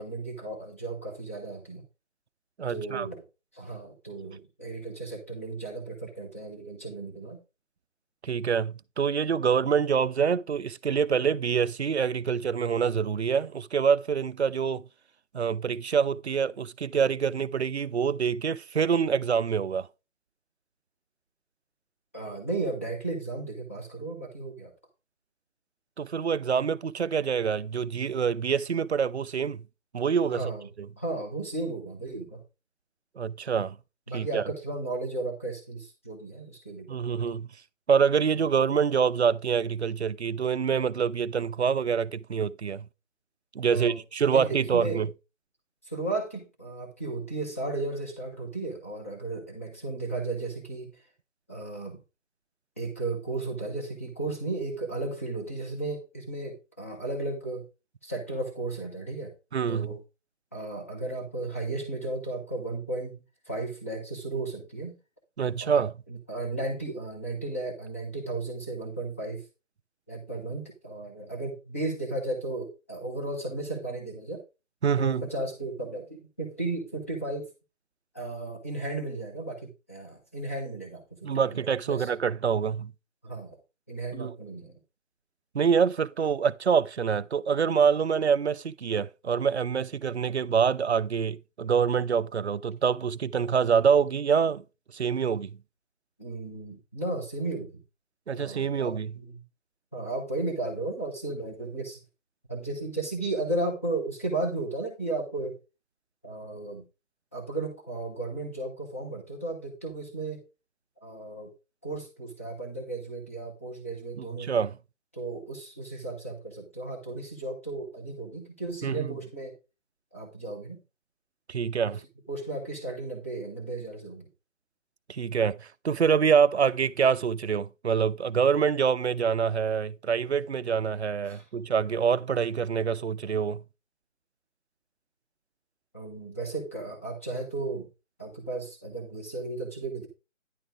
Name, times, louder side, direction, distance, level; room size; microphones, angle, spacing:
voice 1, 0.0-1.8 2.7-3.2 3.5-7.4 22.1-24.7 30.3-30.7 31.0-32.4 34.1-37.0 38.3-38.4 43.7-44.0 44.3-45.0 45.8-51.0 51.5-52.0 52.8-57.6 58.0-59.3 59.7-60.0 60.5-65.0 65.6-69.4 70.1-74.4 75.0-77.5 78.1-81.6 81.9-82.1 83.2-83.6 83.9-84.8 96.2-97.8 98.3-99.4 99.9-102.0 102.5-105.6 106.2-106.8 107.3-110.4 111.0-111.5 111.8-114.5 115.1-119.6 120.1-120.8 121.9-122.0 122.3-124.3 131.2-131.4 135.9-137.9 138.2-140.1, right 2 dB, 10° left, 0.9 m, -34 dB
voice 2, 2.6-3.1 8.2-14.8 15.3-19.9 26.0-29.6 29.9-30.5 33.2-33.8 34.1-34.4 36.9-37.5 37.9-42.9 43.5-45.1 59.5-60.0 65.4-65.9 74.8-75.2 81.2-82.9 84.1-84.3 85.5-94.6 94.9-95.5 98.3-99.1 114.2-114.8 118.8-119.1 121.5-122.0 125.1-133.6, right 6 dB, 60° right, 0.5 m, -26 dB
10.0 x 3.7 x 4.9 m
figure-of-eight pair, 165°, 38 cm